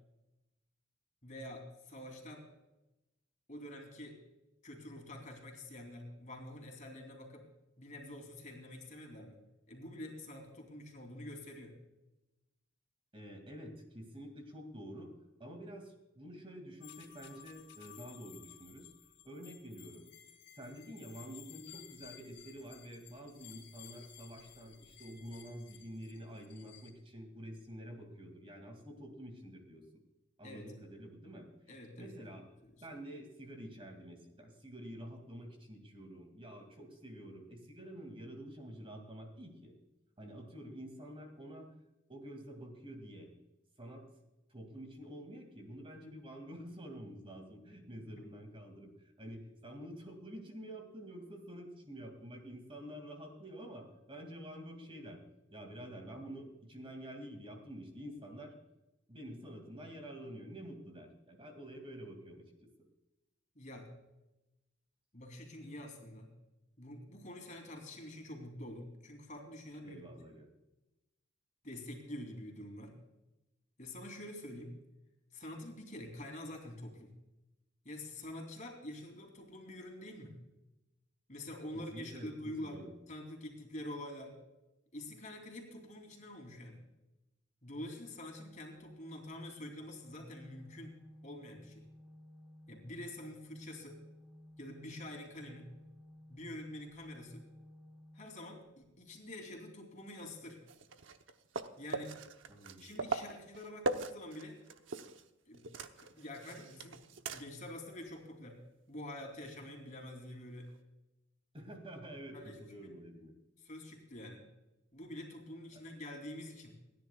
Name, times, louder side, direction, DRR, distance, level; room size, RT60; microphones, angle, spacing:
voice 1, 1.2-2.5 3.5-4.2 4.6-7.4 7.8-9.4 9.7-11.7 30.4-30.7 31.7-32.1 32.8-32.9 48.0-48.2 63.5-63.9 65.1-66.3 66.8-70.1 71.6-72.9 73.8-74.7 75.3-77.1 77.8-80.4 81.3-84.3 84.9-86.8 87.6-91.0 91.2-91.8 92.7-94.0 94.6-95.7 96.3-97.4 98.1-100.6 101.8-102.1 102.8-104.6 105.5-105.7 106.0-107.0 107.3-108.6 108.9-110.7 112.3-112.6 113.6-114.4 114.9-116.8, left 1 dB, 40° left, 2 dB, 3.2 m, -47 dB
voice 2, 13.1-15.1 15.4-18.9 19.2-20.1 20.6-29.8 30.4-31.5 32.0-32.4 32.8-39.7 40.2-41.7 42.1-43.3 43.8-44.0 44.5-48.9 49.2-55.2 55.5-58.5 59.1-62.7 69.8-70.5 81.9-82.9 102.5-102.9 111.5-113.3 115.7-115.8, equal, 30° right, 3 dB, 2.4 m, -48 dB
sound 1, 16.8-26.9, left 10 dB, 70° left, 2.3 m, -56 dB
Organ, 88.2-99.1, left 1 dB, ahead, 0.7 m, -57 dB
sound 2, 100.7-105.3 105.5-107.7 108.1-108.2 110.7-110.8, right 3 dB, 85° right, 0.9 m, -41 dB
29.5 x 10.5 x 2.4 m, 0.96 s
head